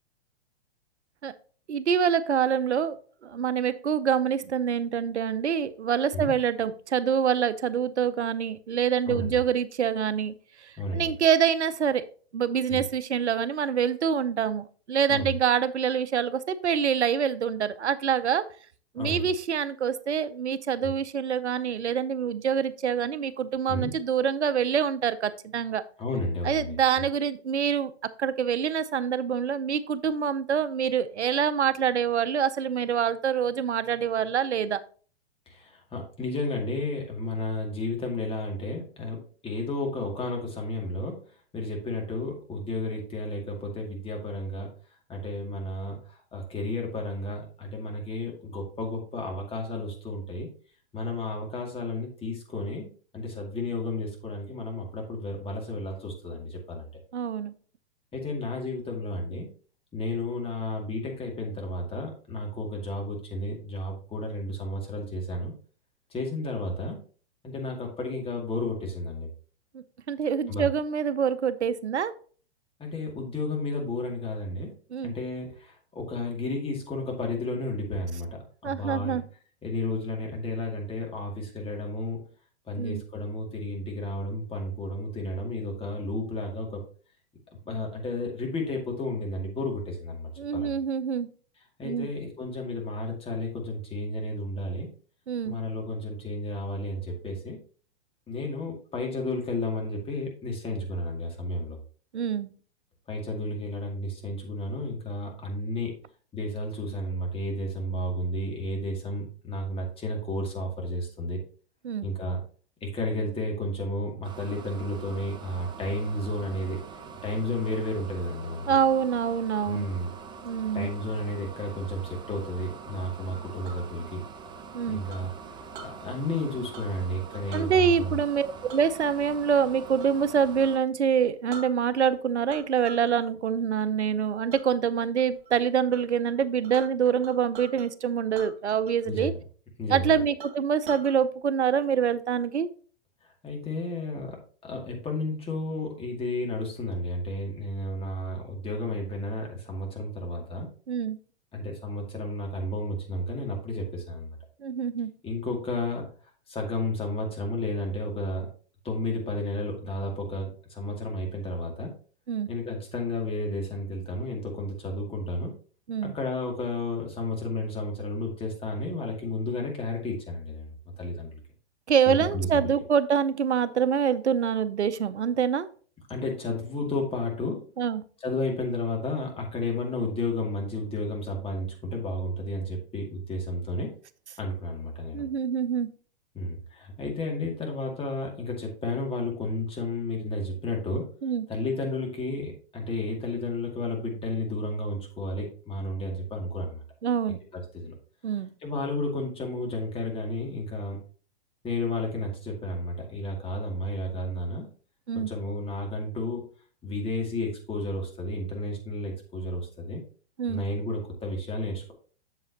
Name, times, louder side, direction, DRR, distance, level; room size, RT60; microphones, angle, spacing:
voice 1, 1.7-10.3 10.6-12.0 12.3-18.4 19.0-25.8 26.4-27.9 28.2-34.8 57.1-57.5 69.7-72.1 74.9-75.1 78.6-79.2 82.8-83.0 90.4-91.3 91.8-92.1 95.3-95.5 102.1-102.5 111.8-112.1 118.7-119.9 120.4-120.9 124.7-125.0 127.5-139.3 139.9-142.7 150.9-151.2 154.6-155.1 162.3-162.5 165.9-166.1 171.9-175.7 177.8-178.0 185.1-185.9 191.2-191.4 197.0-197.4 198.2-198.5 205.1-205.3 210.4-210.6, right 7 dB, 90° right, 14 dB, 0.7 m, -26 dB
voice 2, 9.1-9.4 10.8-11.1 12.7-12.9 15.1-15.4 19.0-19.3 20.8-20.9 23.7-23.9 26.0-26.8 35.5-41.2 41.5-44.7 45.1-50.5 50.9-56.9 58.1-59.5 59.9-65.5 66.1-67.0 67.4-69.3 70.5-70.7 72.8-74.7 75.0-79.2 79.6-82.2 82.7-86.8 87.7-90.7 91.8-94.9 95.4-97.6 98.3-101.8 103.1-105.9 106.3-111.4 112.0-112.4 112.8-118.8 119.7-120.1 120.7-124.2 124.9-125.3 125.7-128.2 139.1-139.4 139.8-140.2 143.2-150.7 151.5-154.4 155.2-156.1 156.5-158.5 158.8-161.9 162.5-165.5 166.1-171.4 172.1-172.7 176.1-177.7 178.2-183.9 184.4-185.2 186.3-191.1 191.5-196.8 197.5-197.9 198.6-201.0 201.6-204.7 205.1-206.4 206.8-210.0 210.5-211.9, left 2 dB, 15° left, 1 dB, 2.2 m, -32 dB
sound 1, 114.2-130.8, right 5 dB, 15° right, 0.7 m, -44 dB
Chink clink, 123.3-123.9 125.1-125.9 126.7-127.0 127.3-127.7 128.7-130.2 130.5-130.7 131.2-131.3 131.5-132.1 132.5-133.1 133.5-133.9 134.5-134.6 135.1-135.5 135.9-136.0 136.3-137.9 138.3-139.1 139.3-139.4 139.9-140.0 140.4-141.1, right 4 dB, 50° right, 3.0 m, -44 dB
7.8 x 7.5 x 2.8 m, 0.41 s
hypercardioid pair, 120°, 33 cm